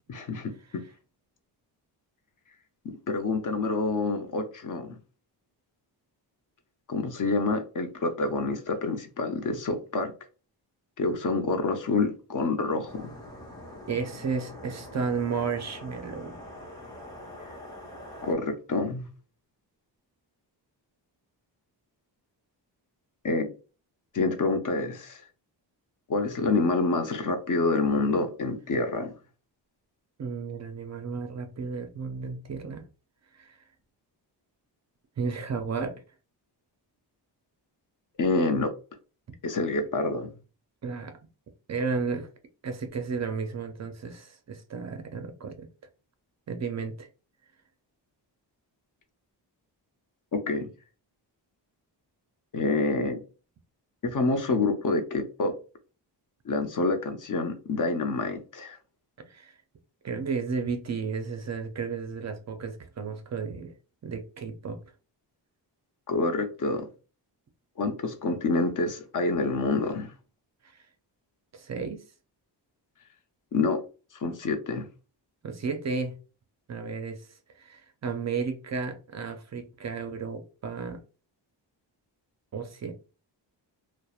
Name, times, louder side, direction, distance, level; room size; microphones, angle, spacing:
voice 1, 0.1-0.8 3.1-5.0 6.9-10.1 11.0-13.1 18.2-19.1 23.2-23.5 24.1-25.2 26.1-29.1 38.2-38.7 39.4-40.3 50.3-50.7 52.5-53.2 54.1-55.5 56.5-58.8 66.1-66.9 67.8-70.1 73.5-73.8 74.2-74.9, left 3 dB, 45° left, 0.5 m, -27 dB
sound 1, 12.9-18.4, left 1 dB, 10° left, 0.9 m, -44 dB
voice 2, 13.9-16.4 30.2-32.8 33.3-33.7 35.2-36.0 40.8-41.2 41.7-42.3 42.6-45.7 46.5-47.1 59.2-59.6 60.0-63.7 64.0-64.8 70.6-70.9 71.5-72.0 75.4-76.1 76.7-81.0 82.5-82.9, right 5 dB, 40° right, 0.4 m, -33 dB
2.8 x 2.1 x 2.3 m
cardioid pair, 90°, 44 cm